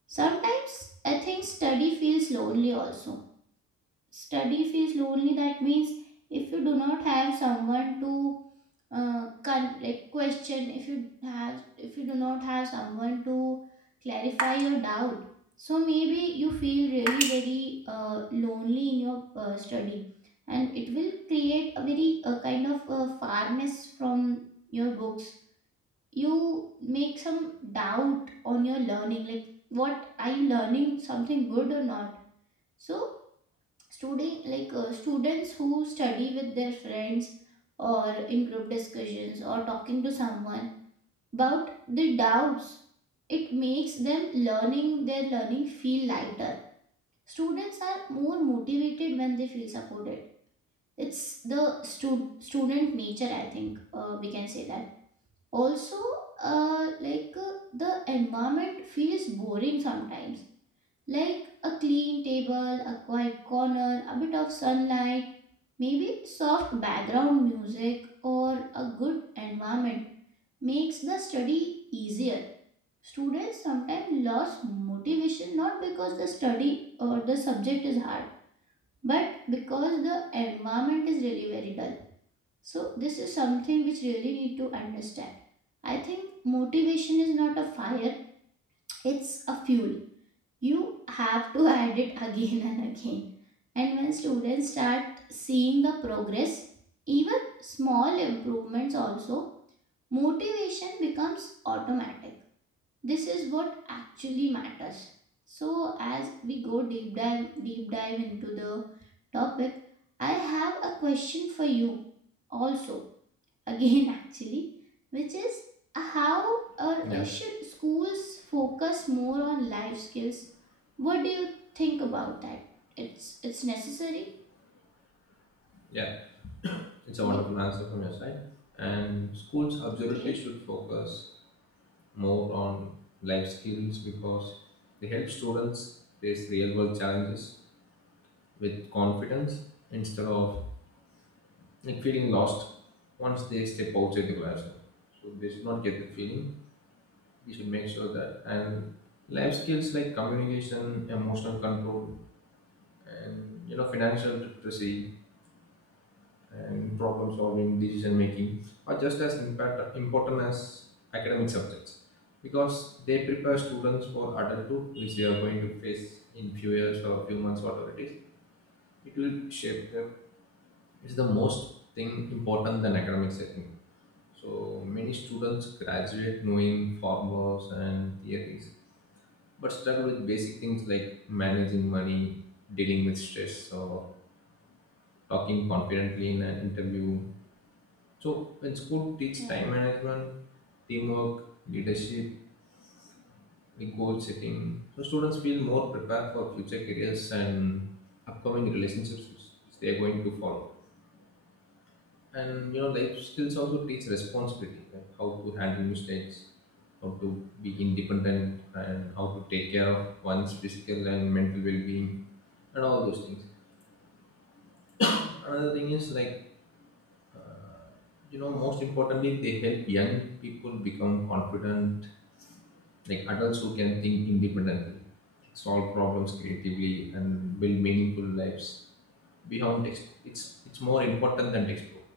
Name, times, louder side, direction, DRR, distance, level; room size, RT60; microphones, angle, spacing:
voice 1, 0.1-3.2 4.1-5.9 6.3-8.3 8.9-13.6 14.0-15.2 15.6-20.0 20.5-24.4 24.7-25.3 26.1-28.2 28.4-29.4 29.7-32.1 32.8-33.1 34.0-37.3 37.8-40.7 41.3-42.8 43.3-46.5 47.3-50.2 51.0-54.8 55.5-60.4 61.1-61.4 61.6-65.3 65.8-67.9 68.2-70.0 70.6-72.5 73.1-78.2 79.0-81.9 82.6-85.3 85.8-88.2 89.0-90.0 90.6-93.2 93.7-95.0 95.3-96.6 97.1-99.4 100.1-102.3 103.0-105.1 105.5-108.8 109.3-109.8 110.2-112.0 112.5-113.0 113.7-114.6 115.1-115.6 115.9-120.4 121.0-121.5 121.7-122.6 123.0-124.3 127.2-127.4 130.1-130.3 189.4-189.7, right 2 dB, 25° right, -2 dB, 2.7 m, -29 dB
sound 1, 12.0-18.8, right 3 dB, 50° right, 2.0 m, -39 dB
voice 2, 126.6-128.4 128.7-131.2 132.1-132.9 133.2-134.5 135.0-135.9 136.2-137.5 138.6-139.6 139.9-140.6 141.8-142.7 143.2-144.7 145.2-146.5 147.4-148.9 149.3-152.2 153.0-155.1 156.5-160.8 161.1-161.9 162.5-168.1 169.1-170.1 171.0-171.6 171.9-173.7 174.3-178.7 179.6-181.0 181.3-182.3 182.7-184.0 185.3-187.2 188.2-190.3 190.9-191.4 191.7-192.3 193.0-193.1 193.8-197.8 198.3-199.5 199.8-200.6 202.3-206.4 207.0-212.1 212.7-213.4 215.0-216.3 217.3-217.9 218.2-221.9 222.4-222.6 223.0-225.0 225.5-228.8 229.4-230.0 230.3-232.0, left 1 dB, 45° left, -2 dB, 3.3 m, -30 dB
14.0 x 5.6 x 2.3 m, 0.63 s
cardioid pair, 90°, 30 cm